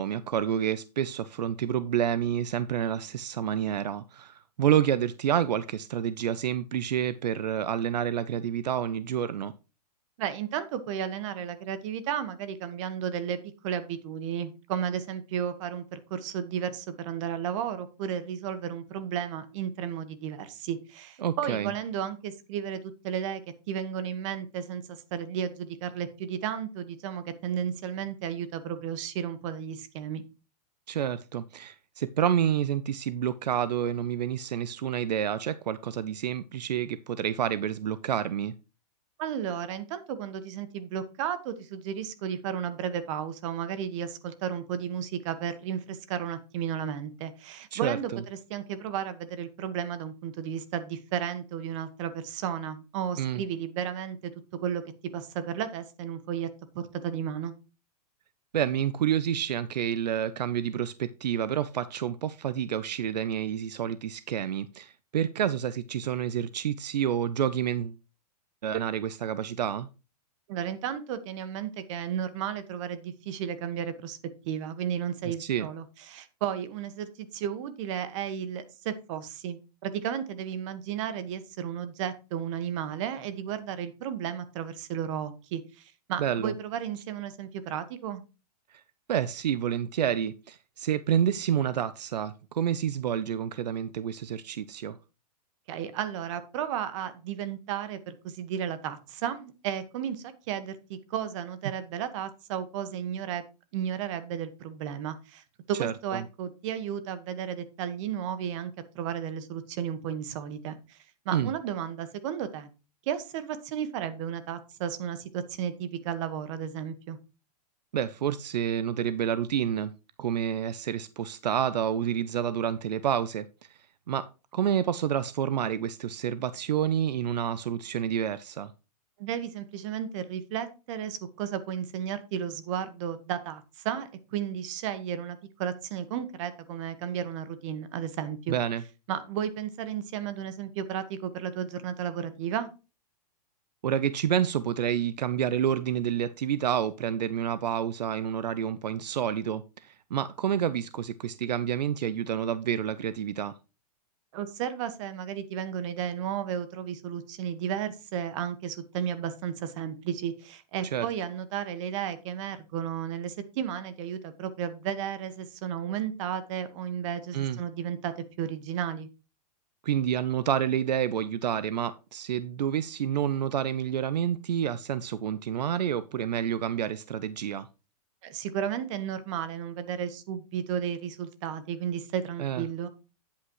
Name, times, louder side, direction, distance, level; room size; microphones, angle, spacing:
voice 1, 0.0-9.5 21.2-21.7 30.9-38.5 47.7-48.2 53.2-53.4 58.5-68.0 68.6-69.9 75.2-75.7 86.2-86.5 89.1-95.0 105.8-106.2 111.3-111.5 117.9-119.9 120.2-123.5 124.1-124.3 124.5-128.7 138.5-138.8 143.8-153.5 160.9-161.1 167.3-167.6 169.8-177.7 182.4-182.6, right 9 dB, 90° right, 0.6 m, -29 dB
voice 2, 10.2-13.4 13.6-23.4 23.7-24.8 25.1-30.2 39.2-54.3 54.6-54.8 55.1-56.5 56.7-57.5 70.5-74.2 74.4-88.2 95.7-103.4 103.7-111.0 111.2-112.7 113.1-117.2 129.2-138.6 139.1-142.7 154.3-169.1 178.2-182.9, right 9 dB, 50° right, 1.5 m, -33 dB
9.8 x 8.6 x 3.0 m
hypercardioid pair, 140°, 21 cm